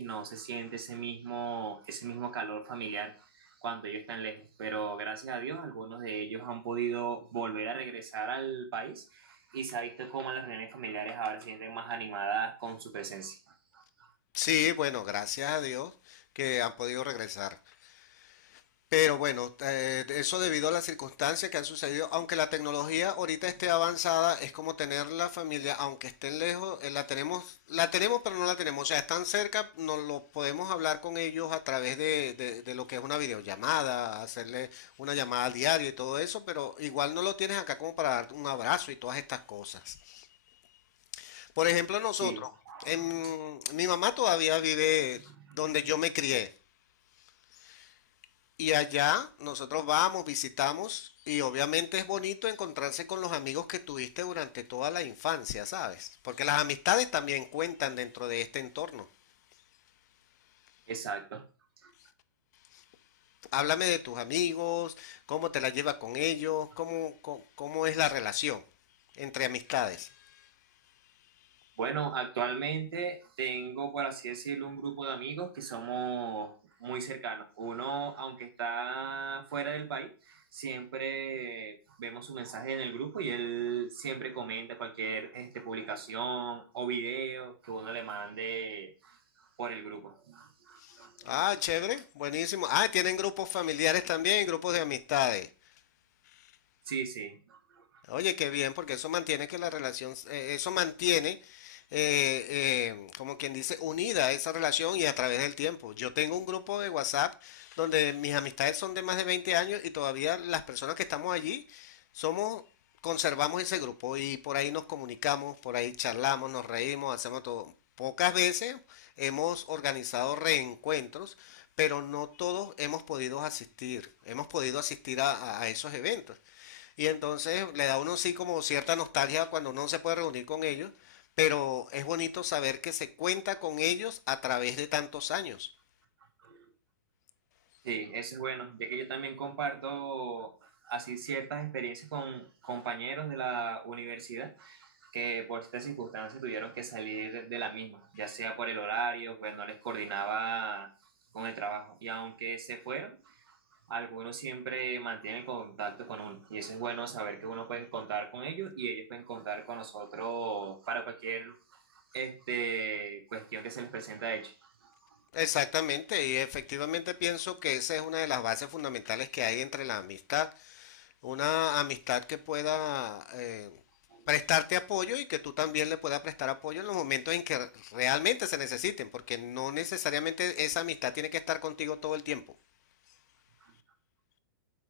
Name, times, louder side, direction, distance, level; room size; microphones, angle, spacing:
voice 1, 0.0-13.4 13.7-14.1 23.5-23.7 42.2-43.1 45.5-45.6 60.9-61.4 61.8-61.9 71.8-76.5 76.8-89.2 89.6-91.4 96.9-97.8 136.4-136.7 137.8-150.9 151.3-153.6 153.9-161.6 162.1-164.9 174.1-174.2 183.6-183.7, right 6 dB, 80° right, 1.3 m, -37 dB
voice 2, 14.3-17.5 17.8-18.6 18.9-40.3 41.1-42.5 42.8-45.3 45.5-46.5 47.6-47.9 48.6-59.1 63.5-68.6 69.1-70.1 90.8-91.0 91.2-95.5 98.1-112.6 113.0-117.7 118.0-135.7 165.3-173.8 174.3-182.4, left 12 dB, 45° left, 0.5 m, -31 dB
7.7 x 2.6 x 4.8 m
hypercardioid pair, 155°, 12 cm